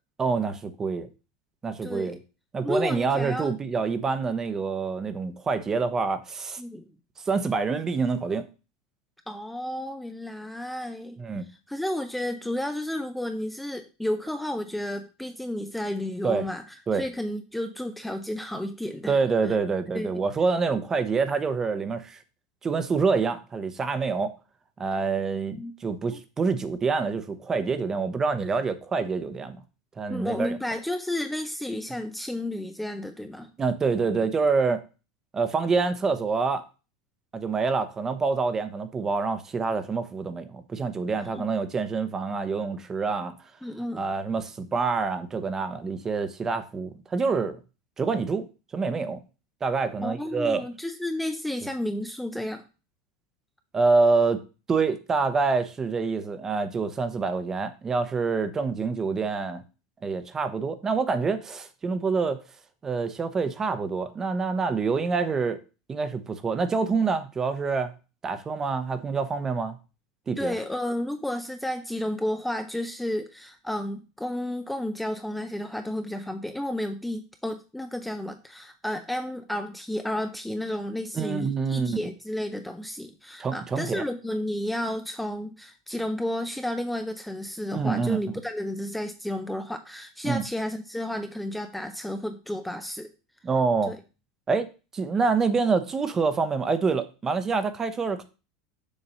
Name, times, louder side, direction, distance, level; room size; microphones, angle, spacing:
voice 1, 0.2-1.1 1.6-2.2 2.5-6.6 7.3-8.5 11.2-11.4 16.2-16.5 16.9-17.0 19.1-22.2 22.6-24.3 24.8-29.6 30.0-30.6 33.6-34.8 35.3-36.6 37.3-43.3 43.9-47.6 48.0-48.5 48.7-49.2 49.6-50.6 53.7-54.4 54.7-59.6 60.0-62.4 62.8-65.6 65.9-67.9 68.2-69.8 70.3-70.5 81.1-82.0 83.4-84.0 87.7-88.2 90.2-90.5 93.4-93.9 94.5-94.7 94.9-98.2, right 4 dB, 20° right, 0.8 m, -26 dB
voice 2, 1.8-2.2 2.6-3.5 6.6-6.8 9.3-11.2 11.7-19.2 19.5-19.6 19.9-20.1 25.5-25.7 30.1-33.5 41.4-41.5 43.6-44.1 50.0-52.6 70.4-93.1 93.9-94.0, left 1 dB, 5° left, 0.4 m, -32 dB
7.0 x 2.6 x 5.4 m
supercardioid pair, 115°, 2 cm